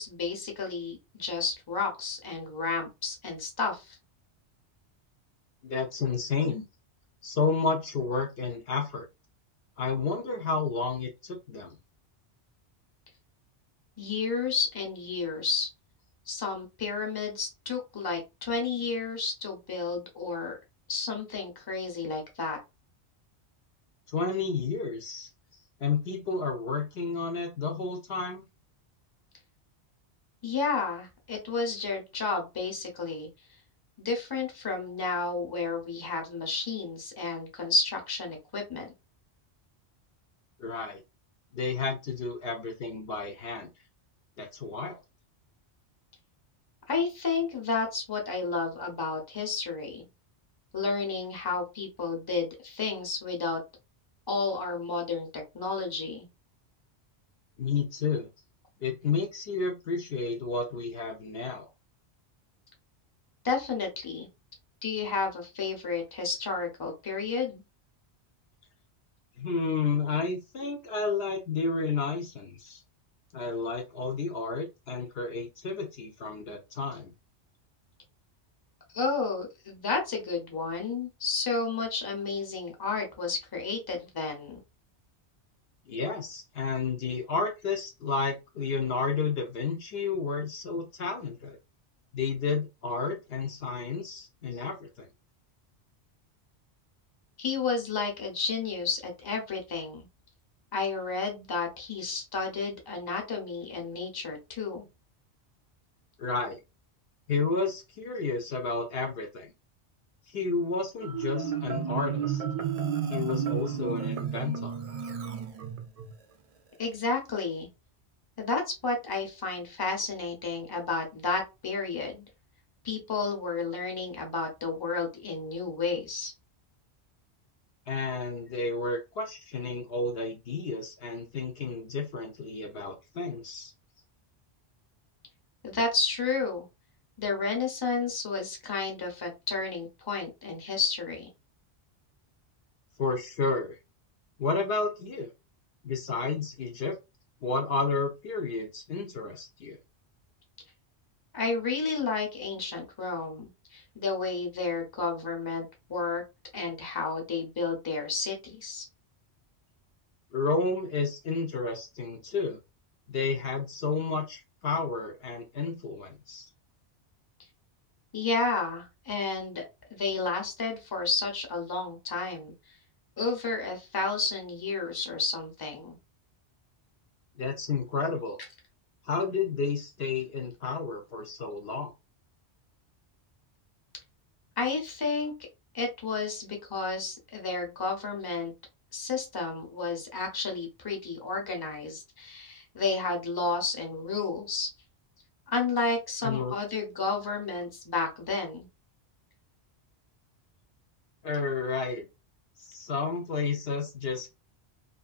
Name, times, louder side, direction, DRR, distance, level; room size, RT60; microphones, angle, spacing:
voice 1, 0.0-4.0 14.0-15.7 16.3-20.5 20.9-22.6 30.4-33.3 34.0-38.9 46.9-50.0 50.7-53.6 54.3-56.3 63.4-64.3 64.8-67.6 78.9-84.6 97.4-100.1 100.7-104.9 116.8-117.7 118.4-122.2 122.8-126.3 135.6-136.7 137.2-141.3 151.3-155.6 155.9-156.2 156.5-158.9 168.1-169.6 169.9-172.5 173.2-176.0 184.6-185.3 185.7-188.5 188.9-194.7 195.5-198.7, left 4 dB, 25° left, 2 dB, 0.7 m, -31 dB
voice 2, 5.6-6.6 7.2-9.1 9.8-11.8 24.1-25.3 25.8-28.4 40.6-41.0 41.5-43.7 44.4-45.0 57.6-58.3 58.8-61.7 69.4-72.8 73.3-77.1 85.9-91.6 92.1-95.1 106.2-106.6 107.3-109.5 110.3-112.4 113.1-114.8 127.9-133.7 143.0-143.8 144.4-145.3 145.8-147.0 147.4-149.8 160.3-162.6 163.1-166.5 177.4-178.4 179.0-181.9 196.2-196.5 201.2-202.0 202.6-204.3, left 4 dB, 65° left, 4 dB, 0.8 m, -31 dB
Marimba xylophone, 111.0-116.1, right 7 dB, 65° right, 0.3 m, -32 dB
2.7 x 2.5 x 2.4 m, 0.25 s
omnidirectional pair, 1.2 m